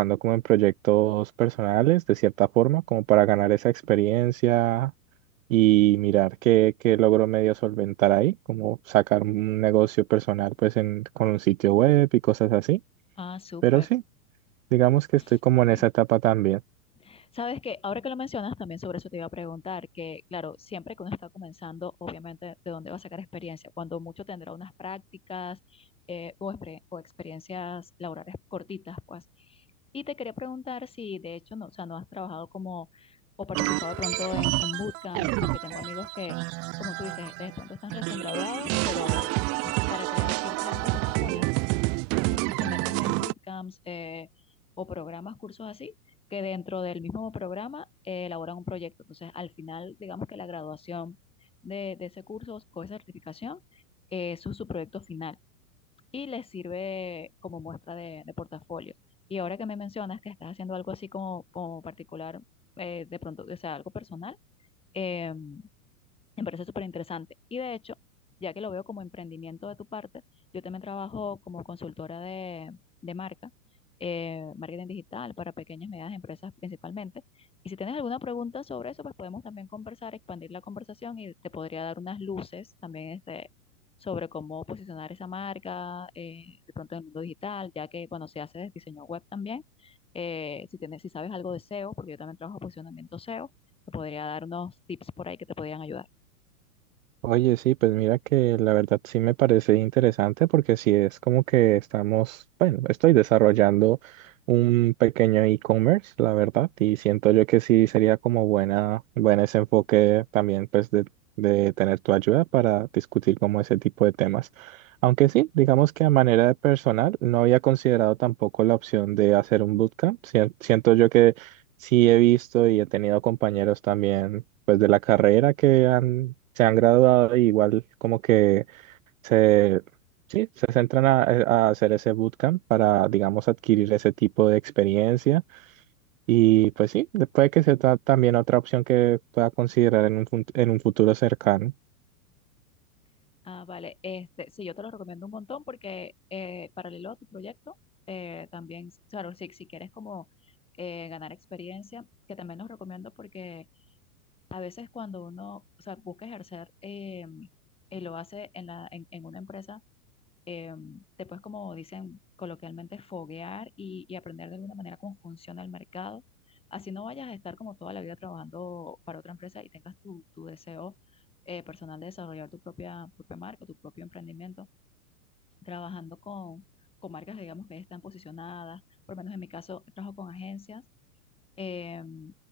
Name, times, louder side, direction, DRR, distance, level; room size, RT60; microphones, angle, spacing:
voice 1, 0.0-4.9 5.5-12.8 13.6-14.0 14.7-16.6 97.2-111.1 111.4-121.5 121.8-124.4 124.7-128.8 129.2-129.8 130.3-135.4 136.3-141.7, right 16 dB, 60° right, 0.7 m, -21 dB
voice 2, 13.2-13.9 15.7-15.8 17.0-25.0 25.3-29.6 29.9-36.4 36.8-39.3 39.6-41.5 42.3-44.3 44.8-45.9 46.3-51.2 51.6-53.8 54.1-55.4 56.1-58.9 59.3-62.4 62.8-64.4 64.9-65.7 66.4-68.0 68.4-70.1 70.5-73.5 74.0-77.1 77.4-83.5 84.0-93.5 93.9-96.1 143.4-147.7 148.1-150.3 150.8-153.6 154.5-157.5 157.9-159.8 160.5-166.2 166.5-170.9 171.5-174.7 175.6-176.6 177.0-178.8 179.1-180.8 181.6-182.3, left 6 dB, 10° left, 3.9 m, -38 dB
sound 1, 33.5-37.6 37.9-43.3, right 29 dB, 30° right, 1.1 m, -28 dB
open air
hypercardioid pair, 140°, 45 cm